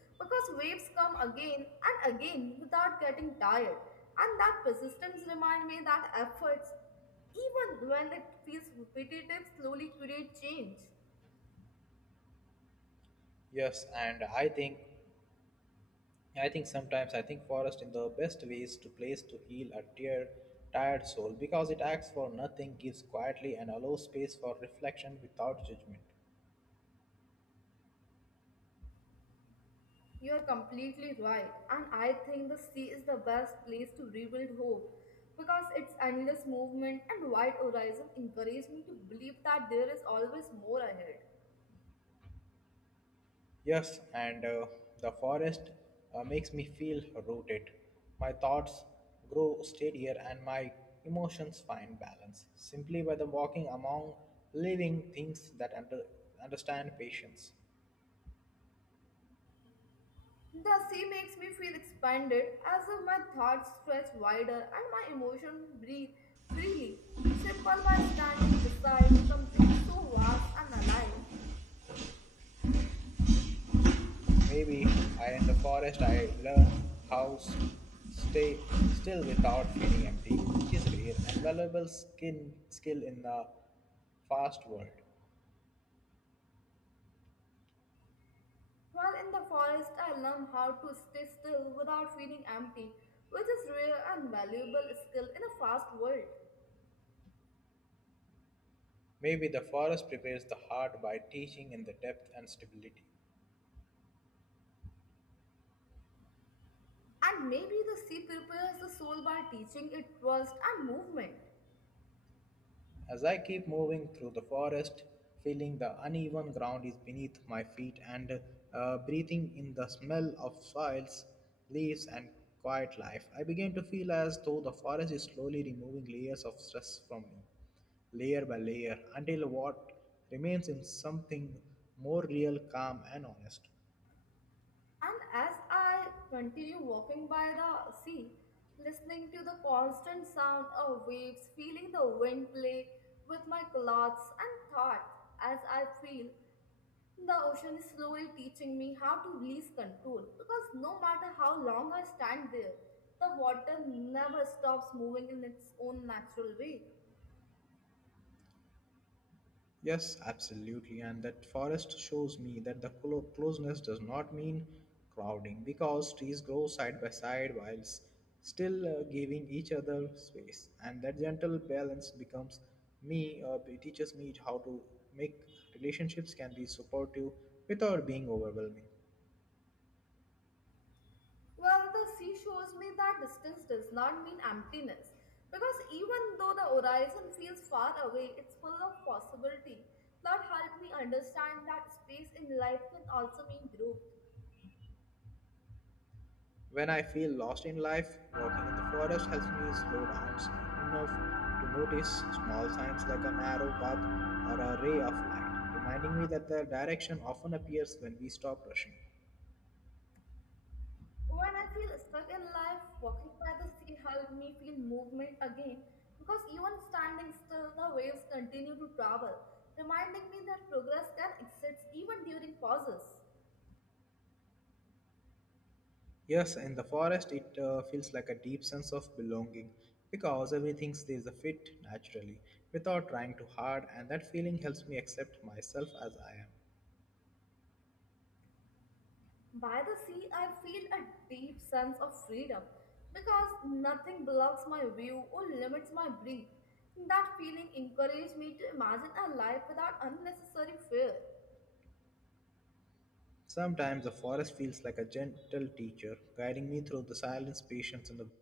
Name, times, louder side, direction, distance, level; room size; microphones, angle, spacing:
voice 1, 0.2-3.8 4.2-6.7 7.3-10.8 30.2-34.9 35.4-41.2 60.5-66.1 66.6-67.0 67.4-71.2 88.9-93.0 93.3-96.3 107.2-111.4 135.0-138.3 138.8-142.9 143.3-146.3 147.2-152.8 153.2-156.8 181.6-185.0 185.5-189.8 190.2-194.0 211.3-215.8 216.3-219.4 219.8-223.0 239.5-242.7 243.1-246.5 247.0-251.2, left 4 dB, 40° left, 1.1 m, -36 dB
voice 2, 13.5-14.8 16.3-19.2 19.5-20.3 20.7-26.0 43.6-44.7 45.0-45.6 46.1-47.6 48.2-48.8 49.3-50.7 51.0-54.1 54.5-56.1 56.4-57.5 74.4-76.7 77.1-77.5 78.1-78.6 79.0-82.6 82.8-83.5 84.3-84.9 99.2-102.9 113.1-114.9 115.4-118.4 118.7-121.2 121.7-122.3 122.6-127.4 128.1-129.8 130.3-131.6 132.0-133.5 159.8-164.7 165.2-168.0 168.6-172.6 173.0-174.8 175.1-177.3 177.7-178.8 196.7-198.1 198.3-200.5 200.8-201.1 201.6-204.0 204.4-205.5 205.7-208.9 211.3-211.4 226.3-229.7 230.1-232.4 232.7-236.4 253.6-258.3, equal, 5° right, 0.9 m, -38 dB
sound 1, 66.5-66.7 67.1-71.6 71.9-72.1 72.6-77.7 78.1-81.5, right 1 dB, 35° right, 1.2 m, -29 dB
sound 2, 198.3-206.3, left 3 dB, 85° left, 1.2 m, -37 dB
27.5 x 21.5 x 9.9 m
head